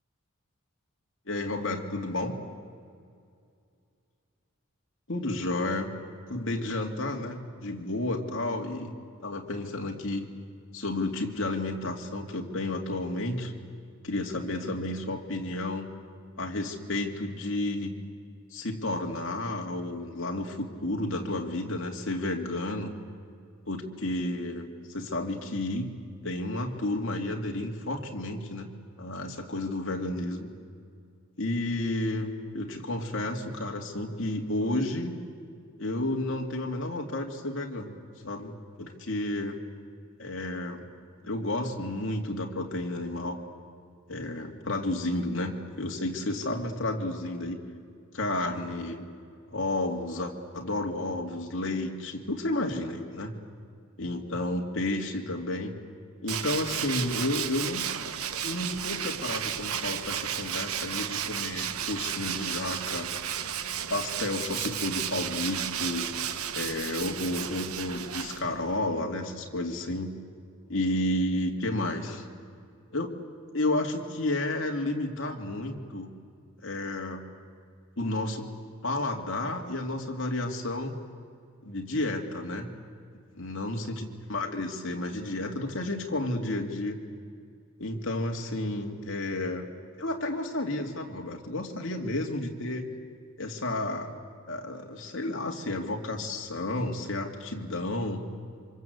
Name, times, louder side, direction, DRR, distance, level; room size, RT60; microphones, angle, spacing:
voice 1, 1.3-2.4 5.1-5.9 6.3-8.9 9.2-10.3 10.7-13.5 14.0-15.9 16.4-17.9 18.5-22.9 23.6-24.7 24.9-25.9 26.2-28.7 29.0-30.5 31.4-35.2 35.8-38.0 38.2-39.6 40.2-40.9 41.2-43.4 44.1-47.6 48.1-49.1 49.5-53.3 54.0-55.7 56.2-57.8 58.4-63.1 63.9-66.1 66.5-70.1 70.7-72.3 72.9-73.1 73.5-76.1 76.6-77.2 78.0-78.5 78.8-80.9 81.6-82.7 83.4-87.0 87.8-89.6 90.0-92.9 93.4-94.1 94.5-98.3, left 1 dB, 60° left, 1 dB, 2.7 m, -31 dB
Tools, 56.3-68.8, right 9 dB, 85° right, 1.0 m, -33 dB
27.5 x 26.0 x 8.1 m, 2.3 s
head